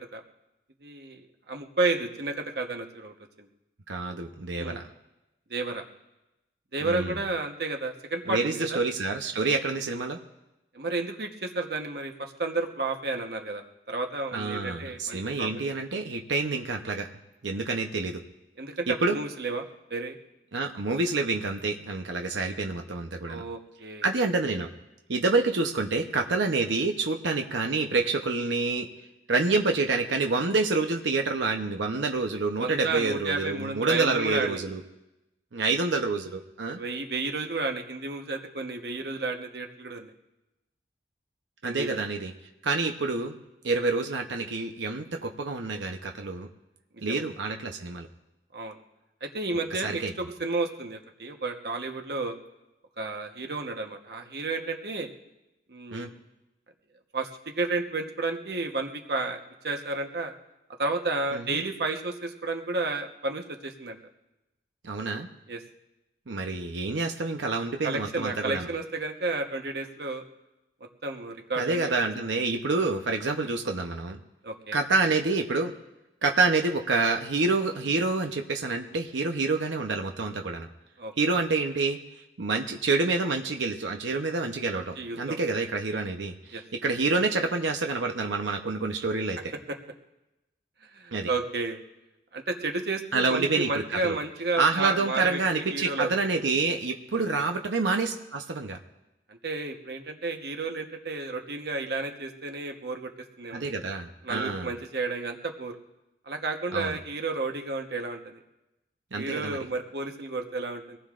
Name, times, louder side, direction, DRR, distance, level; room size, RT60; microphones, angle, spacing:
voice 1, 0.8-1.2 1.5-3.5 4.6-4.8 5.5-5.8 6.7-8.8 10.7-15.5 18.6-20.2 23.2-24.1 32.6-34.6 36.7-40.1 41.6-42.0 46.9-47.2 48.5-48.8 49.2-52.4 53.0-55.1 55.7-56.1 57.1-57.3 57.5-60.3 60.8-64.0 65.5-65.6 67.8-70.2 71.0-71.9 74.4-74.8 81.0-81.4 84.8-85.4 86.5-86.6 90.9-91.8 92.3-95.4 95.7-96.3 97.1-97.4 99.3-103.1 103.4-103.6 104.2-105.7 106.3-108.4 109.2-111.0, right 3 dB, 60° right, 4 dB, 1.1 m, -32 dB
voice 2, 3.9-4.8 6.8-7.2 8.3-10.2 14.3-17.1 17.4-18.2 18.9-19.2 20.5-23.4 24.0-24.7 25.1-28.9 29.3-34.8 35.5-36.8 41.6-42.3 42.6-43.4 43.6-46.5 47.0-48.1 49.8-50.1 55.9-56.1 61.3-61.6 64.8-65.3 66.3-68.7 71.6-74.2 74.7-75.7 76.2-80.7 81.2-82.0 82.4-89.5 91.1-91.3 93.1-94.2 94.6-98.8 103.5-104.7 106.7-107.0 109.1-109.6, right 3 dB, 90° right, 4 dB, 0.8 m, -27 dB
24.0 x 18.5 x 2.5 m, 0.98 s
head